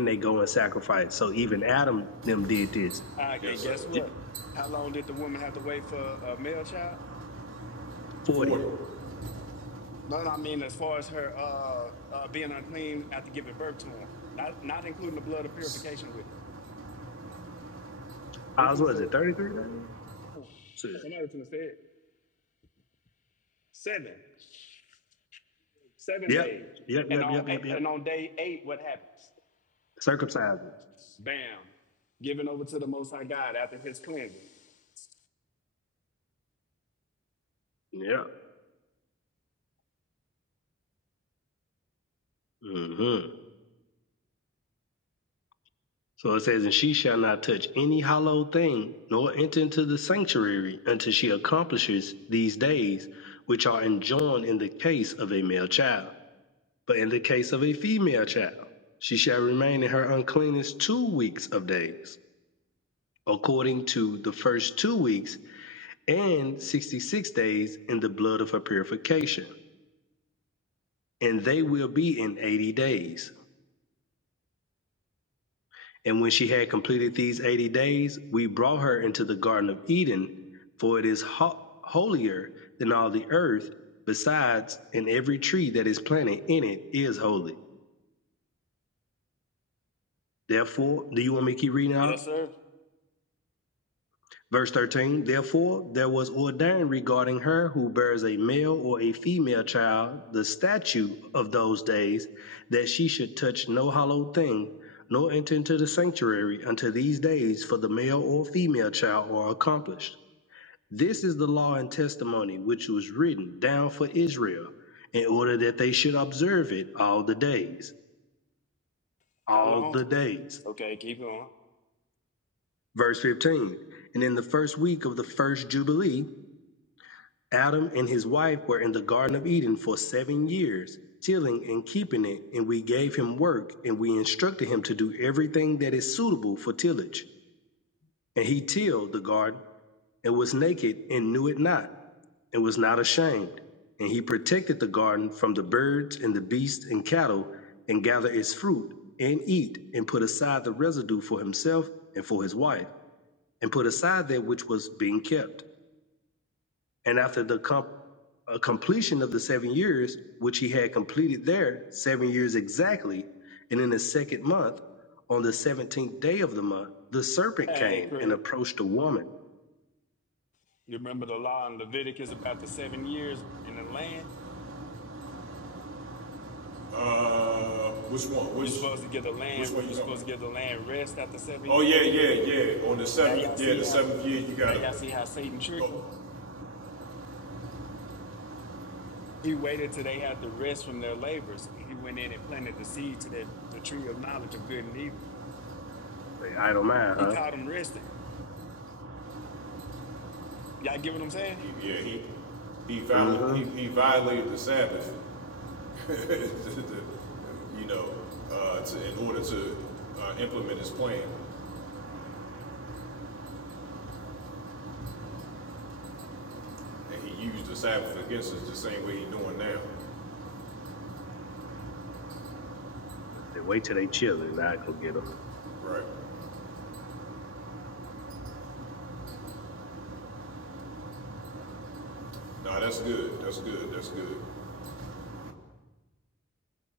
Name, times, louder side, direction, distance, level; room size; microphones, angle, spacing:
voice 1, 0.0-3.0 8.3-8.6 18.6-19.9 20.8-21.0 26.3-26.5 26.9-27.8 30.0-30.6 37.9-38.3 42.6-43.3 46.2-56.1 56.9-58.5 59.0-62.2 63.3-69.5 71.2-73.3 75.7-80.3 80.8-81.6 81.8-82.5 82.8-83.7 84.1-87.5 90.5-92.2 94.5-110.1 110.5-114.7 115.1-117.9 119.5-120.6 122.9-123.8 124.1-126.3 127.1-127.2 127.5-131.0 131.2-137.2 138.4-139.6 140.2-141.9 142.5-143.5 144.0-147.5 147.9-148.9 149.2-151.9 152.1-152.9 153.6-155.5 157.0-157.9 158.5-163.3 163.7-164.7 165.3-169.3 196.4-197.4 203.1-203.6 223.5-225.3, left 4 dB, 85° left, 0.8 m, -26 dB
voice 2, 2.2-3.9 4.3-10.5 11.7-12.1 12.4-18.6 19.3-20.4 172.3-180.5 181.0-190.7 191.1-197.3 197.7-235.5, right 2 dB, 90° right, 3.1 m, -34 dB
voice 3, 3.1-4.1 4.5-7.0 10.1-14.1 14.3-16.3 18.5-19.1 20.3-21.8 23.7-24.8 26.0-26.6 27.1-29.3 31.0-31.7 32.2-34.6 35.0-35.1 92.0-92.5 119.5-120.0 120.6-121.5 167.7-168.4 170.9-174.3 178.6-182.0 183.2-184.2 184.6-186.0 189.4-195.2 197.2-198.0 200.8-201.7, left 3 dB, 40° left, 0.9 m, -35 dB
24.5 x 21.0 x 8.5 m
head